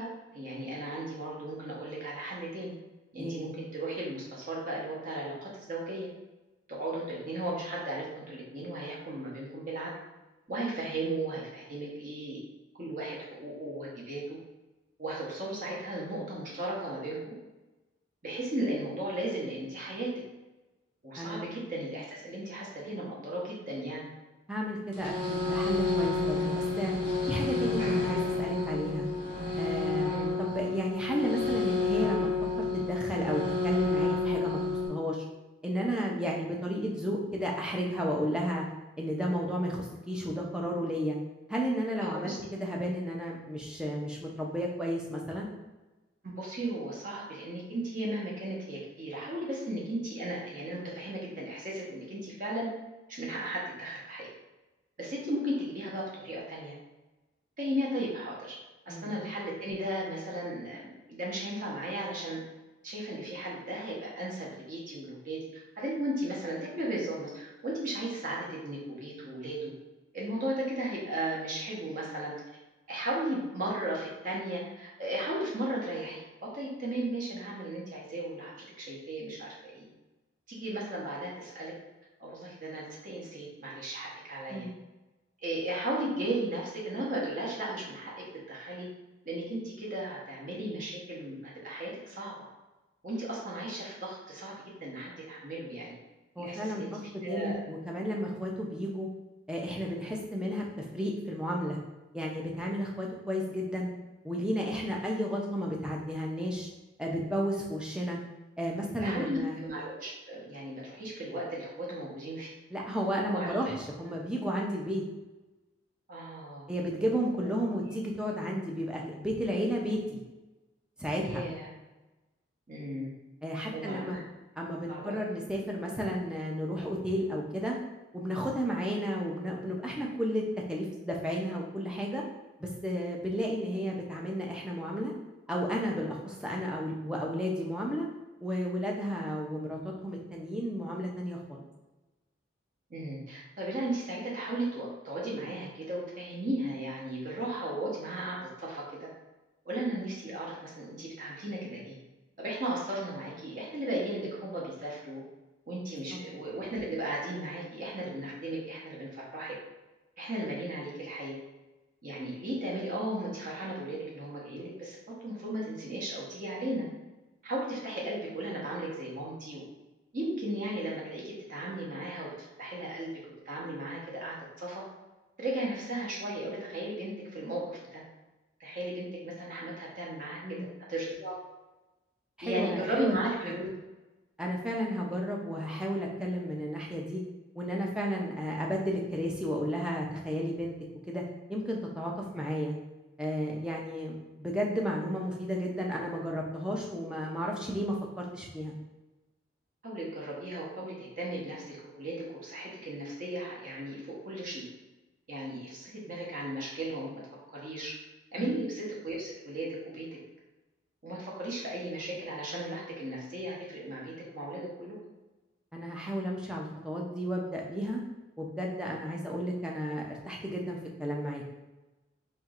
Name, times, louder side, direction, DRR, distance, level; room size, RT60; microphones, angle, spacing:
voice 1, 0.0-2.7 3.1-6.1 6.7-9.9 10.5-12.4 12.8-14.4 15.0-17.3 18.2-20.1 21.0-24.1 30.0-30.4 42.0-42.4 46.2-52.7 53.1-54.3 55.0-56.7 57.6-58.6 58.9-62.4 62.8-69.7 70.1-72.3 72.9-79.9 80.5-81.7 82.2-84.7 85.4-88.9 89.2-92.5 93.0-96.0 96.4-96.9 97.2-97.6 109.0-112.5 113.2-113.5 116.1-116.7 121.2-121.7 122.7-123.1 123.7-124.2 124.9-125.2 142.9-149.1 149.6-151.9 152.4-155.2 155.7-159.6 160.2-161.4 162.0-166.9 167.4-169.6 170.1-173.1 173.5-174.8 175.4-178.0 178.6-181.4 182.4-183.7 199.8-204.6 205.3-207.1 207.5-207.9 208.3-210.1 211.0-215.0, right 1 dB, 45° right, -4 dB, 0.9 m, -36 dB
voice 2, 21.2-21.5 24.5-26.9 27.2-29.1 29.6-30.1 30.4-32.3 32.6-34.6 34.9-35.2 35.6-38.6 39.0-41.2 41.5-45.5 58.9-59.1 84.5-84.7 96.4-97.0 97.3-99.1 99.5-101.8 102.1-103.9 104.2-106.7 107.0-108.2 108.6-109.6 112.7-115.0 116.7-120.2 121.0-121.4 123.4-124.2 124.6-127.8 128.1-132.2 132.6-135.1 135.5-138.1 138.4-141.6 180.4-180.7 182.4-183.5 184.4-187.2 187.6-190.7 191.1-191.2 191.5-192.7 193.2-198.7 208.4-208.5 215.7-218.0 218.4-221.4, equal, 5° right, -2 dB, 0.5 m, -33 dB
sound 1, 24.9-34.9, left 3 dB, 65° right, 1.3 m, -30 dB
4.4 x 3.1 x 2.4 m, 1.1 s
head